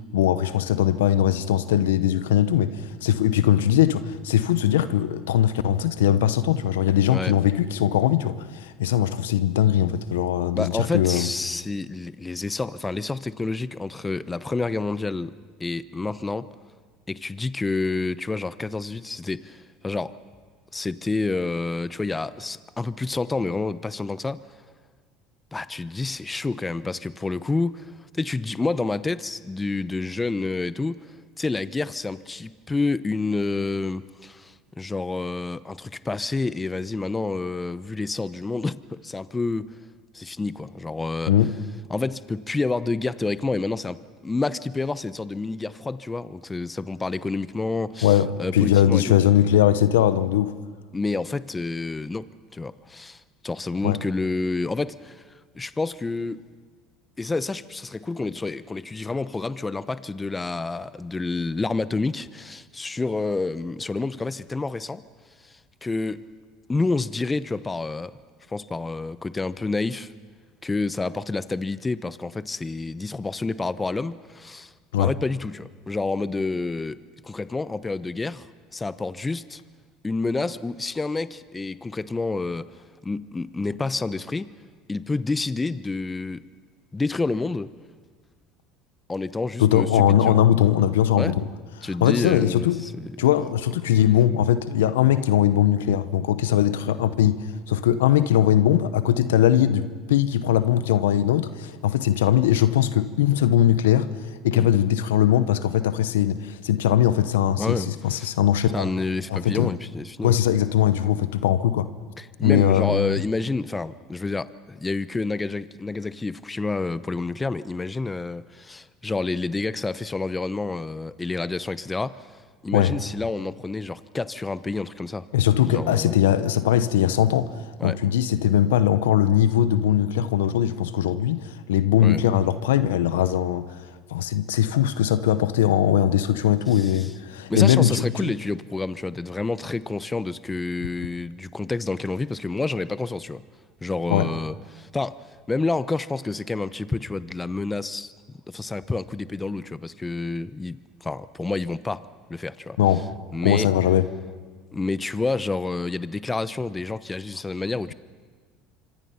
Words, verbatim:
Bon, après, je pense que t'attendais pas à une résistance telle des, des Ukrainiens et tout, mais c'est fou. Et puis, comme tu disais, tu vois, c'est fou de se dire que trente-neuf quarante-cinq, c'était il y a même pas cent ans, tu vois. Genre, il y a des gens qui Ouais. l'ont vécu, qui sont encore en vie, tu vois. Et ça, moi, je trouve que c'est une dinguerie, en fait. Genre, euh, de Bah, se en dire que. fait, euh, c'est les les essors, enfin, l'essor technologique entre la Première Guerre mondiale et maintenant, et que tu dis que, tu vois, genre quatorze dix-huit, c'était, enfin, genre, c'était, euh, tu vois, il y a un peu plus de cent ans, mais vraiment pas si longtemps que ça, bah, tu te dis, c'est chaud quand même, parce que pour le coup, tu sais, tu te dis, moi, dans ma tête, de, de jeune euh, et tout, tu sais, la guerre, c'est un petit peu une, euh, genre, euh, un truc passé, et vas-y, maintenant, euh, vu l'essor du monde, c'est un peu, c'est fini, quoi. Genre, euh, hmm. en fait, il peut plus y avoir de guerre théoriquement, et maintenant, c'est un max qu'il peut y avoir, c'est une sorte de mini-guerre froide, tu vois. Donc, c'est- ça, on parle économiquement, Ouais, euh, puis il y a la politiquement et tout. dissuasion nucléaire, et cetera. Donc, de ouf. Mais en fait, euh, non, tu vois. Genre, ça vous Ouais. montre que le. En fait, je pense que. Et ça, ça, je- ça serait cool qu'on étudie, qu'on étudie vraiment au programme, tu vois, l'impact de la, de l'arme atomique sur, euh, sur le monde, parce qu'en fait, c'est tellement récent que nous, on se dirait, tu vois, par, euh, je pense, par euh, côté un peu naïf, que ça va apporter de la stabilité, parce qu'en fait, c'est disproportionné par rapport à l'homme. En Ouais. fait, pas du tout, tu vois. Genre, en mode de. Concrètement, en période de guerre, ça apporte juste une menace où si un mec est concrètement euh, n- n- n'est pas sain d'esprit, il peut décider de détruire le monde en étant juste Tout en, euh, en- stupide, tu en un vois. bouton, en appuyant sur un Ouais, bouton. tu te En fait, dis, c'est ça, et euh, surtout, c'est- tu vois, surtout tu dis, bon, en fait, il y a un mec qui va envoyer une bombe nucléaire, donc ok, ça va détruire un pays. Sauf qu'un mec qui envoie une bombe, à côté, t'as l'allié du pays qui prend la bombe qui envoie une autre. En fait, c'est une pyramide, et je pense qu'une seule bombe nucléaire est capable de détruire le monde, parce qu'en fait, après, c'est une, c'est une pyramide, en fait, c'est un, c'est ouais, c'est- enfin, c'est- c'est un c'est enchaînement. un effet En fait, euh, papillon et puis c'est fini. ouais, c'est ça, exactement, et du coup, en fait, tout part en couille, quoi. Mais Même, euh, genre, euh, imagine, enfin, je veux dire, il y a eu que Nagasaki, Nagasaki et Fukushima euh, pour les bombes nucléaires, mais imagine, euh, genre, les, les dégâts que ça a fait sur l'environnement euh, et les radiations, et cetera. ouais. Imagine si là, on en prenait genre quatre sur un pays, un truc comme ça. Et surtout que Genre, ah, c'était il y a- ça pareil, c'était il y a cent ans. euh, Donc ouais, tu te dis, c'était même pas là encore le niveau de bombes nucléaires qu'on a aujourd'hui. Je pense qu'aujourd'hui, les bombes ouais, nucléaires à leur prime, elles rasent un. Enfin, c'est c'est fou ce que ça peut apporter en, ouais, en destruction et tout. Mais Et, et ça, je pense même, que ça tu- serait cool d'étudier au programme, tu vois, d'être vraiment très conscient de ce que, du contexte dans lequel on vit, parce que moi, j'en ai pas conscience, tu vois. Genre, ouais, euh, enfin, même là encore, je pense que c'est quand même un petit peu, tu vois, de la menace. Enfin, c'est un peu un coup d'épée dans l'eau, tu vois, parce que, ils- enfin, pour moi, ils vont pas le faire, tu vois. non, pour moi, ça Mais, n'arrivera jamais. mais tu vois, genre, il y a des déclarations des gens qui agissent d'une certaine manière où tu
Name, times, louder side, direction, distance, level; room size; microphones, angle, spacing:
voice 1, 0.1-11.3 41.3-41.5 48.0-50.5 53.8-54.0 74.9-75.1 89.6-91.4 91.8-92.8 93.2-104.1 104.4-108.9 109.3-109.7 110.2-111.9 112.4-113.2 122.7-122.9 125.3-127.5 127.8-133.8 134.1-138.3 144.1-144.3 152.8-153.1 153.4-154.1, left 11 dB, 90° left, 0.8 m, -20 dB
voice 2, 10.5-15.3 15.6-16.5 17.1-20.1 20.7-24.4 25.5-39.8 40.1-41.3 41.9-49.2 50.9-55.2 55.5-56.4 57.2-65.0 65.4-66.3 66.7-68.1 68.5-70.1 70.6-74.7 75.0-77.0 77.2-79.6 80.0-82.7 83.0-84.5 84.9-86.4 86.9-87.7 89.1-90.4 91.2-91.3 91.8-93.2 104.5-104.7 107.6-108.3 108.7-110.4 112.2-122.3 122.6-125.3 125.6-126.1 127.8-128.0 132.0-132.2 136.7-137.1 137.5-143.4 143.8-148.1 148.5-152.8 153.3-153.7 154.7-157.9, left 3 dB, 20° left, 0.9 m, -29 dB
25.5 x 25.5 x 5.8 m
hypercardioid pair, 80°, 0 cm